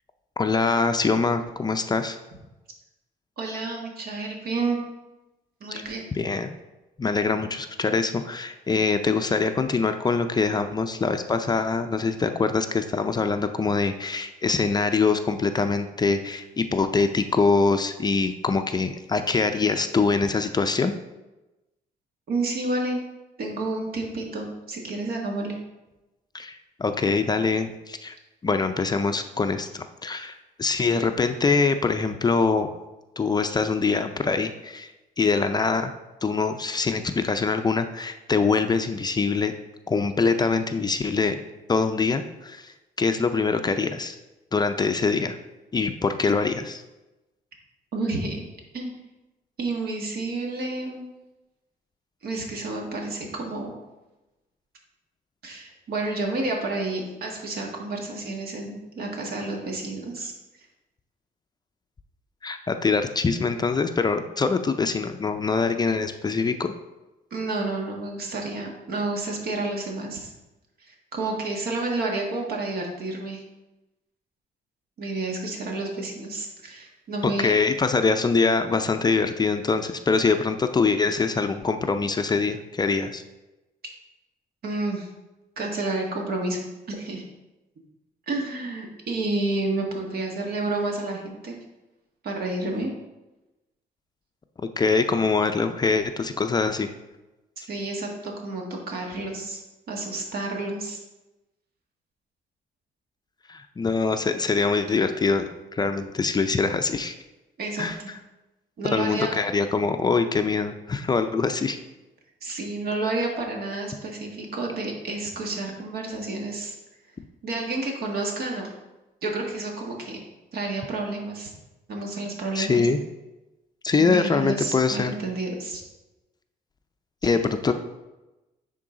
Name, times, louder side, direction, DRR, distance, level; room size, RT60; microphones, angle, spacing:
voice 1, 0.4-2.2 6.1-6.5 7.0-20.9 26.3-28.2 28.4-32.7 33.2-34.9 35.2-35.9 36.2-39.5 39.9-41.4 41.7-44.2 44.5-45.4 45.7-46.8 62.4-66.7 77.4-83.2 94.8-96.9 103.5-107.1 107.8-108.0 108.9-111.8 122.6-123.0 123.8-125.1 127.2-127.7, left 4 dB, 25° left, 8 dB, 0.4 m, -24 dB
voice 2, 3.4-4.8 5.6-6.1 22.3-23.0 23.4-25.6 47.9-48.4 48.7-48.9 49.6-51.0 52.2-53.7 55.4-60.3 67.3-70.3 70.8-73.4 75.0-77.5 84.6-85.1 85.6-87.2 88.3-91.6 92.2-92.9 97.7-99.6 99.9-101.0 107.6-108.1 108.8-109.4 112.4-116.7 117.4-118.7 119.2-120.2 120.5-121.5 121.9-122.8 124.0-125.8 127.2-127.4, right 2 dB, 70° right, 1 dB, 1.6 m, -30 dB
10.0 x 3.8 x 3.8 m, 1.0 s
cardioid pair, 105°, 17 cm